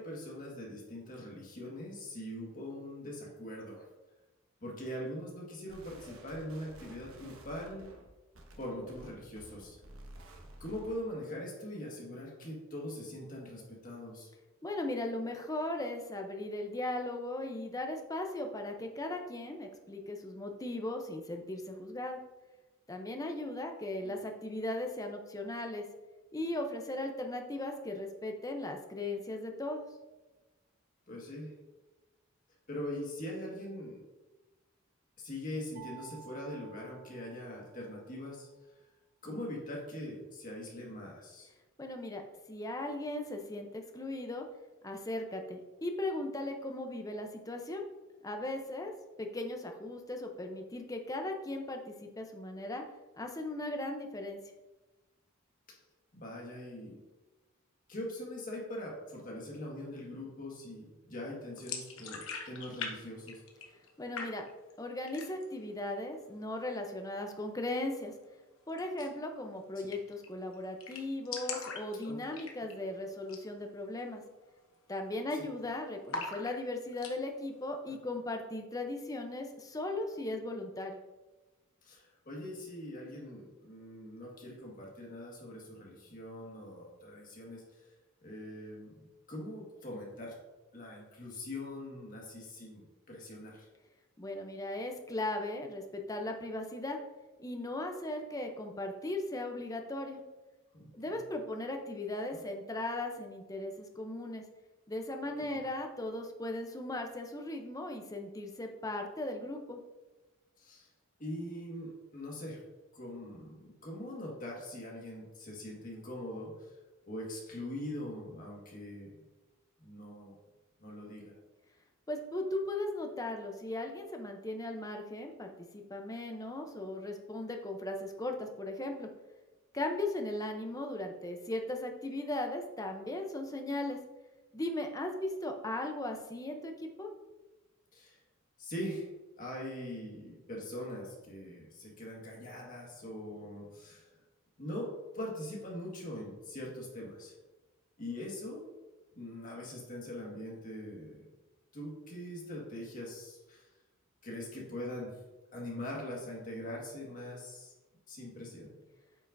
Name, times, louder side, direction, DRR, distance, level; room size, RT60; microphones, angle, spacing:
voice 1, 0.0-3.8 4.6-7.9 8.6-9.8 10.6-14.3 24.0-24.1 31.1-31.5 32.7-34.0 35.2-38.5 39.2-41.5 56.1-57.0 57.9-63.4 69.8-69.9 72.0-72.2 75.3-75.4 81.8-87.8 88.2-88.9 89.3-90.3 90.7-93.7 100.7-100.9 102.3-102.4 110.6-110.9 111.2-112.6 112.9-116.7 117.1-119.1 119.8-120.3 120.8-121.3 137.9-138.2 138.6-139.1 139.4-144.1 144.6-144.9 145.1-147.3 148.0-148.6 149.1-151.2 151.7-153.7 154.2-155.1 155.5-157.7 158.1-158.7, left 1 dB, 40° left, -2 dB, 1.7 m, -42 dB
sound 1, 5.7-11.2, right 1 dB, 75° right, 1.1 m, -53 dB
voice 2, 14.6-22.2 22.9-25.9 26.3-29.8 41.8-42.2 42.5-44.5 44.8-47.9 48.2-48.9 49.2-52.8 53.2-54.4 64.0-64.4 64.8-68.1 68.7-74.2 74.9-81.0 94.2-97.0 97.4-100.2 100.9-104.4 104.9-109.8 122.1-129.1 129.7-134.0 134.5-137.1, left 1 dB, 15° left, 3 dB, 0.6 m, -37 dB
sound 2, 35.8-37.9, right 10 dB, 45° right, 1.3 m, -53 dB
sound 3, 61.6-62.9 63.2-63.9 64.1-64.7 65.0-65.6 65.9-66.0 66.3-67.0 68.7-68.8 69.1-69.2 69.5-69.6 69.9-70.3 70.5-70.6 70.8-72.9 73.2-73.5 73.8-73.9 74.5-74.7 75.0-75.6 76.1-77.1, left 4 dB, 75° left, 1.1 m, -41 dB
8.6 x 5.4 x 2.6 m, 1.1 s
head